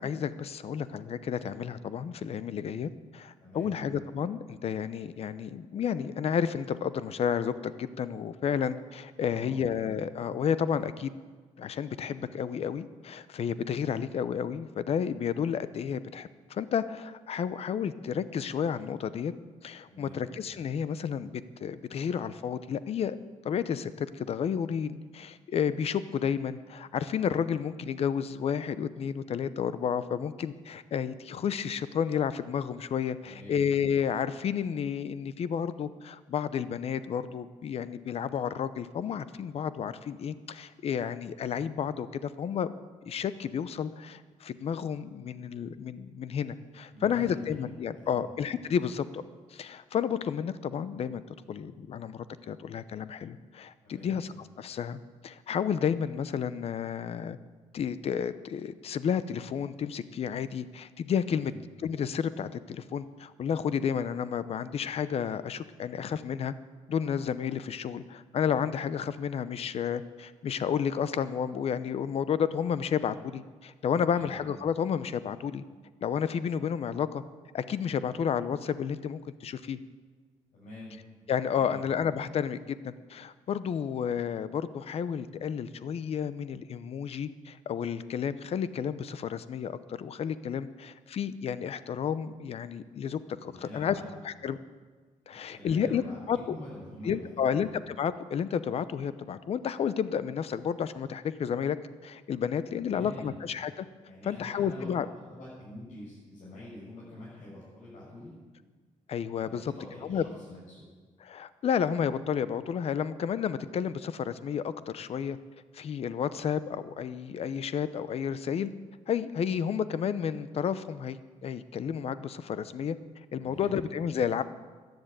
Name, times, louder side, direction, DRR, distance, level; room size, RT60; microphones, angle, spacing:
voice 1, 0.0-11.1 11.6-19.3 19.6-21.3 21.6-23.2 23.4-42.7 43.1-49.2 49.5-51.2 51.5-57.4 57.7-61.5 61.8-66.5 66.9-75.6 76.0-77.2 77.5-79.8 81.3-94.0 94.2-94.6 95.3-96.0 96.3-96.5 97.0-101.8 102.0-103.9 104.3-105.1 109.1-109.6 110.1-110.2 111.2-115.4 115.7-118.7 119.1-123.0 123.3-124.4, left 7 dB, 55° left, 14 dB, 0.7 m, -31 dB
voice 2, 3.4-3.8 9.3-9.6 19.9-20.3 33.2-33.6 46.9-47.5 47.8-48.2 53.8-54.2 61.2-61.6 74.0-74.3 80.5-80.9 81.5-81.8 93.4-94.0 95.3-97.7 102.7-103.4 104.0-104.9 105.3-108.3 109.4-110.8 123.4-123.8, left 1 dB, 80° left, -8 dB, 6.8 m, -46 dB
14.0 x 10.5 x 8.9 m, 1.4 s
wide cardioid pair, 155°, 13 cm